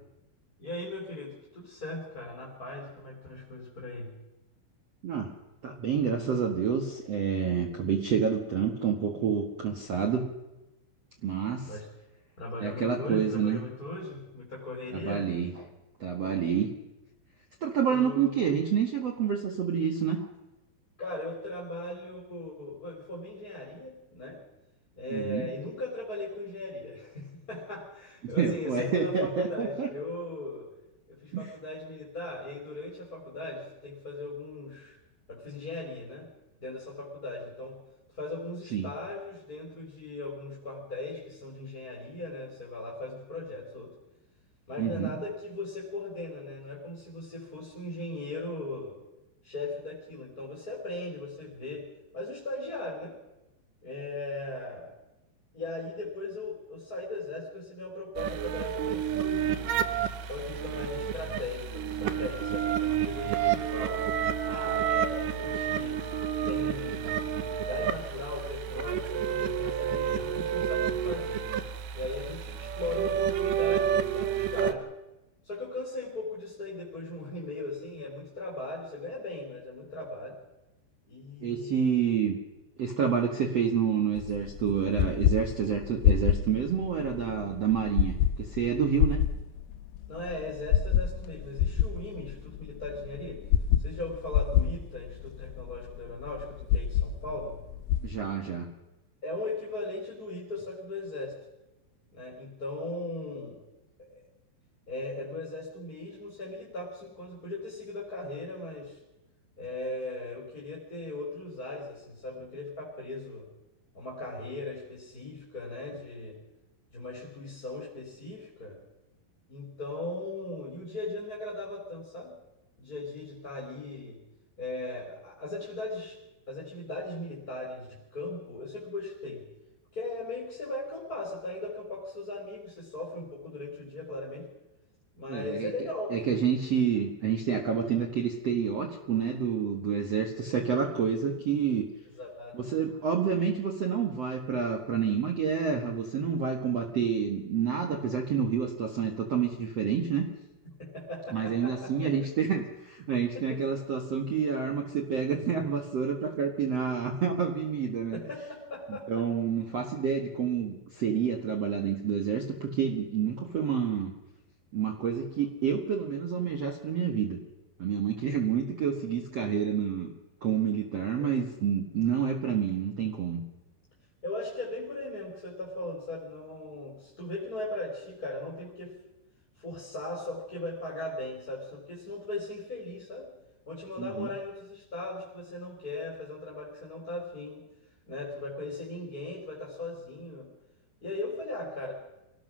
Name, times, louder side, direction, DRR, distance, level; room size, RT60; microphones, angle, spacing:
voice 1, 0.6-4.1 11.6-11.9 12.4-15.3 17.9-18.3 21.0-24.4 24.9-30.7 31.1-35.0 35.3-36.3 36.6-37.8 38.1-43.9 44.7-49.0 49.4-51.9 52.1-53.2 53.8-54.9 55.5-59.7 60.3-64.0 64.4-66.0 66.5-67.3 67.6-71.5 71.9-74.8 75.4-80.4 81.1-82.1 90.1-93.4 93.8-97.6 99.2-101.4 102.1-103.6 104.0-104.2 104.9-109.0 109.6-113.5 113.9-116.4 116.9-118.8 119.5-122.4 122.8-124.2 124.6-126.2 126.5-129.4 129.9-134.5 135.1-136.2 142.2-142.6 150.8-152.3 153.3-153.6 158.1-159.3 170.9-171.3 174.2-179.0 179.6-183.3 183.7-187.6 188.1-190.5 191.0-191.9, left 2 dB, 20° left, -3 dB, 3.9 m, -38 dB
voice 2, 5.6-10.3 11.2-11.7 12.6-13.6 14.9-15.7 16.0-16.7 17.6-20.3 25.1-25.5 28.2-29.9 31.3-31.5 38.7-38.9 44.8-45.1 81.4-82.4 82.8-89.2 98.0-98.7 135.3-135.7 136.1-141.9 142.5-150.2 151.3-158.2 159.1-164.1 164.7-167.4 167.8-170.1 170.4-173.4 184.0-184.3, right 7 dB, 65° right, 3 dB, 1.6 m, -28 dB
sound 1, 58.2-74.7, right 9 dB, 90° right, 1.9 m, -30 dB
sound 2, 84.2-98.1, left 10 dB, 80° left, 2.2 m, -28 dB
26.0 x 18.5 x 6.3 m, 0.99 s
omnidirectional pair, 5.6 m